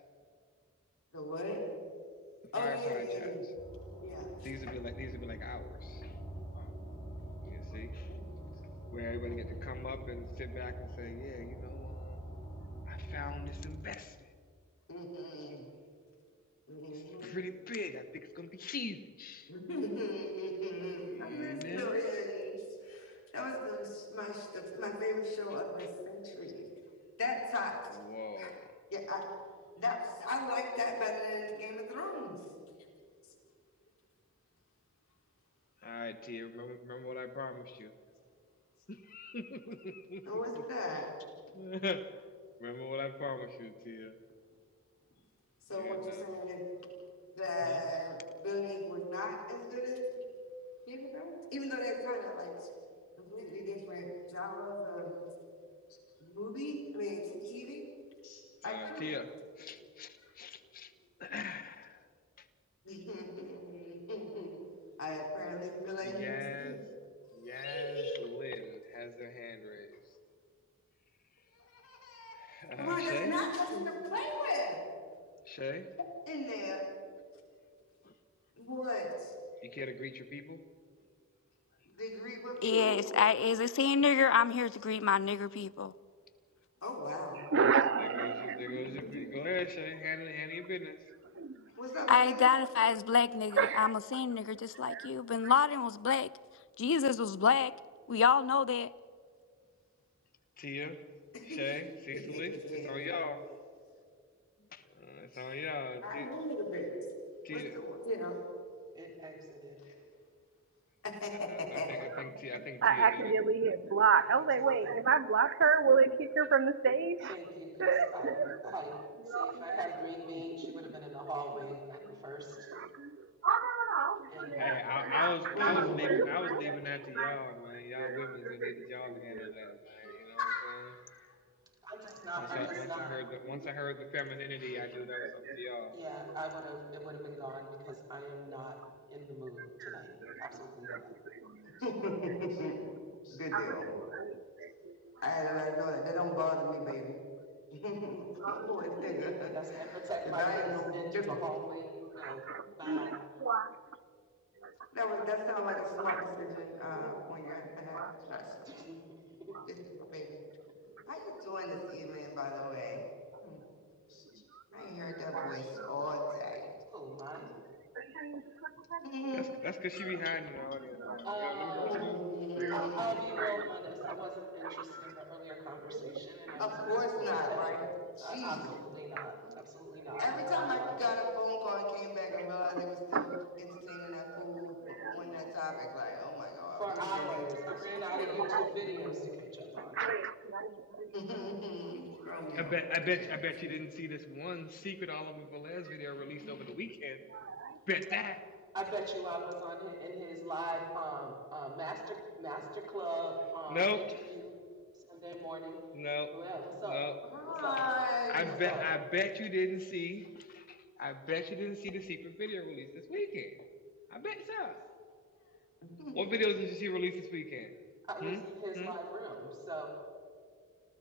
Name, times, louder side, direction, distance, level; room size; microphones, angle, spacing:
voice 1, 1.1-1.6 2.5-3.4 4.0-4.5 5.3-5.4 7.7-8.2 9.1-9.6 14.9-15.7 16.7-17.3 19.5-26.7 27.2-27.8 28.4-28.5 28.9-29.4 29.7-32.4 40.2-41.1 45.7-46.6 47.3-50.2 50.9-52.7 53.2-55.1 56.2-59.1 61.3-61.4 62.8-64.6 65.0-66.8 67.2-68.3 71.5-72.4 72.8-74.8 76.3-76.8 78.6-79.3 81.9-83.2 86.8-87.5 89.0-89.3 91.8-92.5 101.3-101.8 102.1-103.2 105.3-105.5 106.0-106.9 107.5-108.4 109.8-109.9 111.0-111.9 125.5-126.0 129.9-131.3 141.6-142.8 143.2-143.9 145.2-147.2 147.7-150.0 150.2-151.3 154.9-158.0 158.3-158.6 159.7-160.4 161.1-163.0 163.4-163.6 164.1-164.3 164.7-166.7 169.0-169.5 171.8-173.2 174.9-175.1 176.6-177.8 178.2-178.8 180.2-183.3 183.6-187.4 188.2-188.4 188.8-189.3 191.1-192.8 193.2-193.7 207.3-208.6 215.8-216.4, left 2 dB, 85° left, 5.2 m, -38 dB
voice 2, 2.6-3.3 4.4-6.2 6.5-6.7 7.4-8.1 8.9-12.2 12.9-14.2 16.9-19.5 21.1-22.0 28.0-28.7 35.8-37.9 38.9-40.2 41.5-42.0 42.6-44.1 45.8-46.3 47.6-47.8 58.7-59.3 59.6-60.9 61.2-62.0 66.0-66.8 67.3-70.0 72.4-73.3 75.5-75.9 78.0-78.1 79.7-80.6 88.0-91.0 100.6-101.0 101.5-102.5 102.8-103.4 104.7-106.3 107.4-107.8 111.5-113.3 124.6-130.9 132.4-135.9 169.3-172.2 192.5-197.2 197.9-198.4 203.7-204.3 205.9-206.3 206.9-207.1 208.3-213.5 214.1-214.8 216.1-217.7 218.2-218.4 218.7-218.9, left 3 dB, 45° left, 1.2 m, -39 dB
sound 1, 3.6-13.7, right 1 dB, 25° left, 7.6 m, -44 dB
voice 3, 82.6-85.9 92.1-96.3 96.8-97.7 98.1-98.9, left 7 dB, 65° left, 0.5 m, -28 dB
voice 4, 87.5-89.1 91.3-91.7 92.0-92.1 92.4-92.7 93.6-93.9 94.4-94.5 94.8-95.1 95.4-95.5 96.1-96.2 112.4-117.4 117.8-118.7 119.3-119.8 120.5-121.0 122.7-127.4 127.9-129.8 130.0-130.2 132.5-132.9 133.5-133.7 134.7-135.7 135.9-136.4 138.5-138.6 139.8-140.5 140.8-141.8 143.5-145.2 148.4-148.7 149.0-149.4 152.2-153.7 154.6-154.7 156.0-156.2 156.9-157.6 157.9-158.1 159.5-159.7 161.0-161.1 164.3-165.9 166.6-166.7 167.9-169.1 170.0-170.7 170.9-171.2 172.6-172.9 173.4-173.7 174.0-174.1 174.6-175.1 175.9-176.6 176.9-177.0 179.2-179.6 180.0-180.7 183.1-183.4 183.7-185.4 187.7-188.7 189.8-191.1 192.3-192.4 195.9-196.0 197.3-197.8, right 6 dB, 60° right, 0.7 m, -33 dB
voice 5, 108.9-109.8 114.1-114.2 114.6-114.9 117.3-122.7 124.3-124.8 125.7-126.1 131.8-133.1 135.9-138.8 139.1-140.1 140.4-141.1 149.5-152.4 152.8-153.2 158.6-159.6 166.9-167.5 171.2-172.2 172.7-177.9 178.2-181.1 186.8-190.0 198.1-198.2 198.7-204.5 205.0-205.8 206.3-207.1 207.5-207.8 208.4-208.9 218.1-219.9, right 1 dB, 20° right, 4.6 m, -41 dB
30.0 x 26.5 x 4.3 m
head